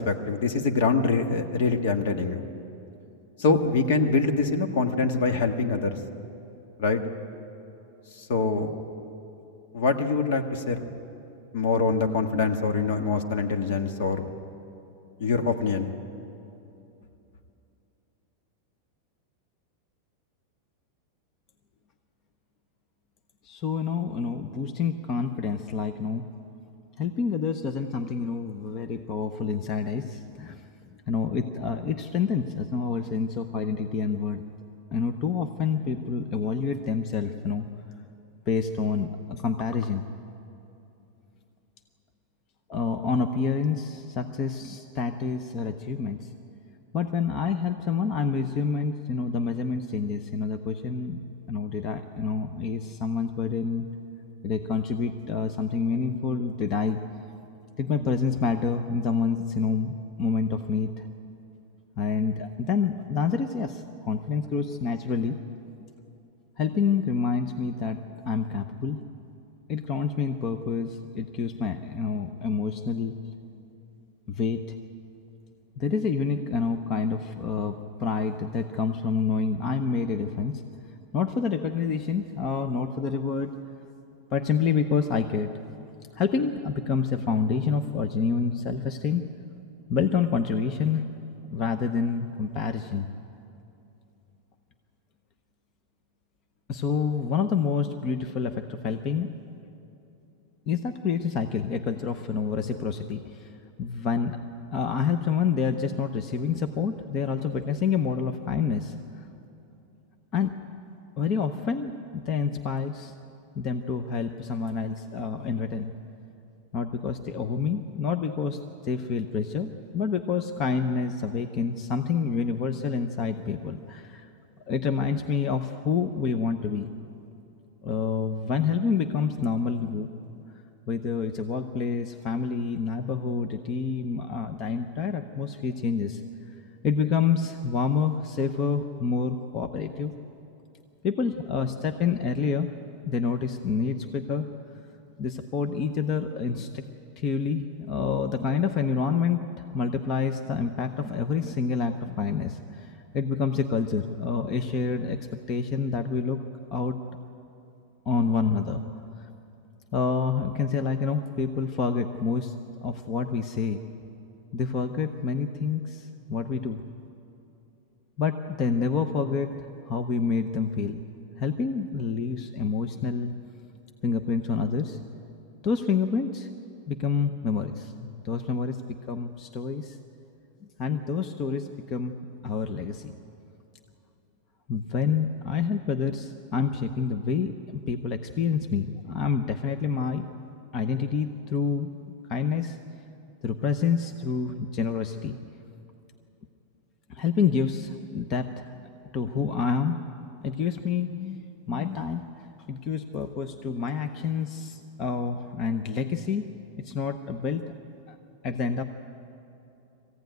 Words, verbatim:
perspective. This is the ground re- reality I'm telling you. So we can build this, you know, confidence by helping others, right? So what you would like to share more on the confidence or, you know, emotional intelligence, or your opinion? So you know, you know, boosting confidence, like you know, helping others doesn't something you know very powerful inside us. You know, it uh, it strengthens you know, our sense of identity and worth. You know, too often people evaluate themselves, you know, based on a comparison, uh, on appearance, success, status, or achievements. But when I help someone, I measurements, you know, the measurements changes. You know, the question, you know, did I, you know, is someone's burden? Did I contribute uh, something meaningful? Did I, did my presence matter in someone's, you know, moment of need? And then the answer is yes. Confidence grows naturally. Helping reminds me that I'm capable. It grounds me in purpose. It gives my, you know, emotional weight. There is a unique, you know, kind of uh, pride that comes from knowing I made a difference, not for the recognition, or not for the reward, but simply because I cared. Helping becomes a foundation of uh, genuine self-esteem, built on contribution rather than comparison. So one of the most beautiful effects of helping is that creates a cycle, a culture of you know reciprocity. When uh, I help someone, they are just not receiving support; they are also witnessing a model of kindness, and very often they inspires them to help someone else uh, in return. Not because they owe me, not because they feel pressure, but because kindness awakens something universal inside people. It reminds me of who we want to be. Uh, when helping becomes normal in you, whether it's a workplace, family, neighborhood, a team, uh, the entire atmosphere changes. It becomes warmer, safer, more cooperative. People uh, step in earlier, they notice needs quicker, they support each other instinctively. Uh, the kind of environment multiplies the impact of every single act of kindness. It becomes a culture, uh, a shared expectation that we look out on one another. Uh, you can say, like, you know, people forget most of what we say. They forget many things what we do, but they never forget how we made them feel. Helping leaves emotional fingerprints on others. Those fingerprints become memories. Those memories become stories, and those stories become our legacy. When I help others, I'm shaping the way people experience me. I'm definitely my identity through kindness, through presence, through generosity. Helping gives depth to who I am. It gives me my time. It gives purpose to my actions uh, and legacy. It's not built at the end of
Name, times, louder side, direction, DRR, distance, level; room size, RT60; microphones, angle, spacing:
voice 1, 0.0-2.4 3.4-6.0 6.8-7.0 8.2-8.7 9.7-10.8 11.5-14.3 15.2-15.9, left 4 dB, 60° left, 6 dB, 1.6 m, -24 dB
voice 2, 23.4-26.2 27.0-34.4 34.9-37.7 38.5-40.1 42.7-46.3 46.9-53.9 54.4-57.0 57.8-61.0 62.0-65.4 66.6-69.0 69.7-73.1 74.3-74.6 75.8-80.6 81.1-83.5 84.3-85.5 86.1-89.2 89.9-91.0 91.5-93.1 96.7-99.3 100.7-103.5 103.8-104.4 104.7-108.9 110.3-110.5 111.2-113.1 113.6-115.9 116.7-124.3 124.7-126.9 127.8-130.1 130.9-136.2 136.8-140.1 141.0-142.7 143.0-144.5 145.2-146.9 147.2-156.4 156.7-157.0 158.1-158.8 159.2-159.3 159.9-162.5 162.8-163.8 164.5-166.8 168.2-169.5 169.9-171.0 171.4-173.3 174.0-175.0 175.6-176.5 176.9-178.8 179.1-180.0 180.6-182.2 182.4-183.1 184.7-190.3 190.7-191.9 192.3-192.8 193.4-195.4 197.1-198.7 199.1-200.0 200.4-202.2 202.7-206.4 206.8-207.6 208.1-208.2 208.4-208.8, left 5 dB, 25° left, 7 dB, 0.7 m, -28 dB
21.5 x 15.5 x 9.3 m, 2.8 s
supercardioid pair, 170°, 0 cm